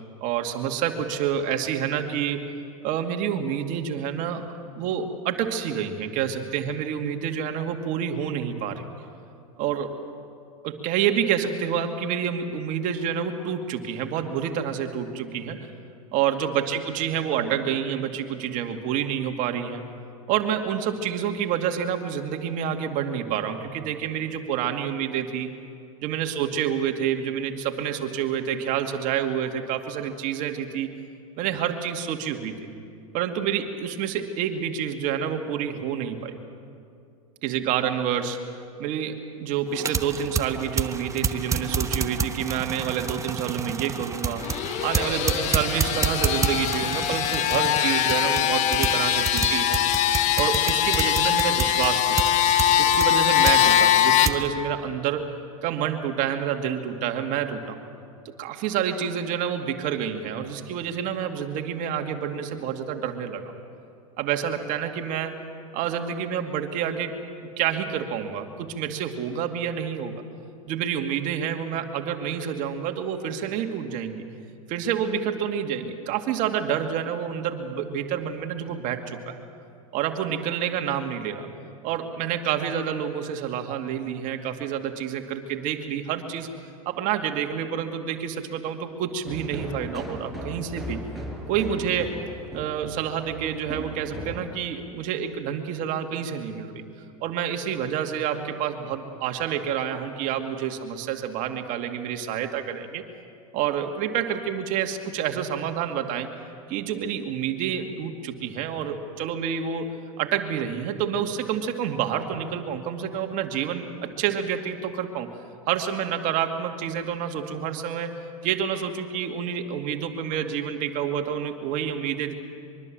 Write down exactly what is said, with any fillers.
और समस्या कुछ ऐसी है ना कि अ, मेरी उम्मीदें जो है ना वो अटक सी गई हैं, कह सकते हैं मेरी उम्मीदें जो है ना वो पूरी हो नहीं पा रही। और अ, क्या ये भी कह सकते हो आप कि मेरी अम उम्मीदें जो है ना वो टूट चुकी हैं, बहुत बुरी तरह से टूट चुकी हैं और जो बची-कुची हैं वो अटक गई हैं, बची-कुची जो है वो पूरी नहीं हो पा रही हैं। और मैं उन सब चीज़ों की वजह से ना अपनी ज़िंदगी में आगे बढ़ नहीं पा रहा हूँ क्योंकि देखिए मेरी जो पुरानी उम्मीदें थी, जो मैंने सोचे हुए थे, जो मैंने सपने सोचे हुए थे, ख़्याल सजाए हुए थे, काफ़ी सारी चीज़ें जी थी, मैंने हर चीज़ सोची हुई थी। परंतु मेरी उसमें से एक भी चीज़ जो है ना वो पूरी हो नहीं पाई। किसी कारणवश मेरी जो पिछले दो तीन साल की जो उम्मीदें थी, जो मैंने सोची हुई थी कि मैं आने वाले दो तीन सालों में ये करूँगा, आने वाले दो तीन साल में इस तरह से ज़िंदगी जीऊँगा, परंतु हर चीज़ जो है ना वो बहुत बुरी तरह से टूटी है। और इसकी वजह से ना मेरा विश्वास टूटा, इसकी वजह से मैं टूटा हूँ, जिसकी वजह से मेरा अंदर का मन टूटा है, मेरा दिल टूटा है, मैं टूटा हूँ। तो काफ़ी सारी चीज़ें जो है ना वो बिखर गई हैं और जिसकी वजह से ना मैं अब ज़िंदगी में आगे बढ़ने से बहुत ज़्यादा डरने लगा हूँ। अब ऐसा लगता है ना कि मैं अ, ज़िंदगी में अब बढ़ के आगे क्या ही कर पाऊँगा? कुछ मेरे से होगा भी या नहीं होगा? जो मेरी उम्मीदें हैं वो मैं अगर नहीं सजाऊँगा तो वो फिर से नहीं टूट जाएँगी, फिर से वो बिखर तो नहीं जाएँगी। काफ़ी ज़्यादा डर जो है ना वो अंदर ब भीतर मन में ना जो वो बैठ चुका है और अब वो निकलने का नाम नहीं ले रहा। और मैंने काफ़ी ज़्यादा लोगों से सलाह ले ली है, काफ़ी ज़्यादा चीज़ें करके देख ली, हर चीज़ अपना के देख ली, परंतु देखिए सच बताऊँ तो कुछ भी नहीं फ़ायदा हो रहा कहीं से भी। कोई मुझे अ, सलाह देके जो है वो कह सकते हैं ना कि मुझे एक ढंग की सलाह कहीं से नहीं मिल रही। और मैं इसी वजह से आपके पास बहुत आशा लेकर आया हूँ कि आप मुझे इस समस्या से बाहर निकालेंगे, मेरी सहायता करेंगे और कृपया करके मुझे ऐस कुछ ऐसा समाधान बताएँ कि जो मेरी उम्मीदें टूट चुकी हैं और चलो मेरी वो अटक भी रही हैं, तो मैं उससे कम से कम बाहर तो निकल पाऊँ, कम से कम अपना जीवन अच्छे से व्यतीत तो कर पाऊँ। हर समय नकारात्मक चीज़ें तो ना सोचूँ, हर समय ये तो ना सोचूँ कि उन्हीं उम्मीदों पे मेरा जीवन टिका हुआ था, उन्हीं वही उम्मीदें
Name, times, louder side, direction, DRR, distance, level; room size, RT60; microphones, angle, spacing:
voice 1, 0.2-2.4 2.8-4.5 4.8-8.9 9.6-10.0 10.6-15.7 16.1-19.8 20.3-25.5 26.0-30.9 31.4-32.5 33.1-36.4 37.4-44.5 44.8-49.8 50.4-52.4 52.8-55.3 55.6-57.8 58.2-63.5 64.2-65.4 65.7-67.2 67.6-70.2 70.7-74.2 74.7-79.4 79.9-81.5 81.8-86.5 86.9-91.0 91.5-92.2 92.5-96.8 97.2-103.0 103.5-106.3 106.7-115.3 115.7-118.1 118.4-122.3, right 8 dB, 45° right, 5 dB, 2.4 m, -28 dB
sound 1, 39.7-54.5, right 5 dB, 15° right, 1.1 m, -30 dB
sound 2, 44.3-54.3, left 11 dB, 40° left, 1.4 m, -22 dB
sound 3, 89.2-94.4, right 1 dB, ahead, 5.1 m, -37 dB
24.5 x 23.0 x 7.7 m, 2.4 s
hypercardioid pair, 95°, 18 cm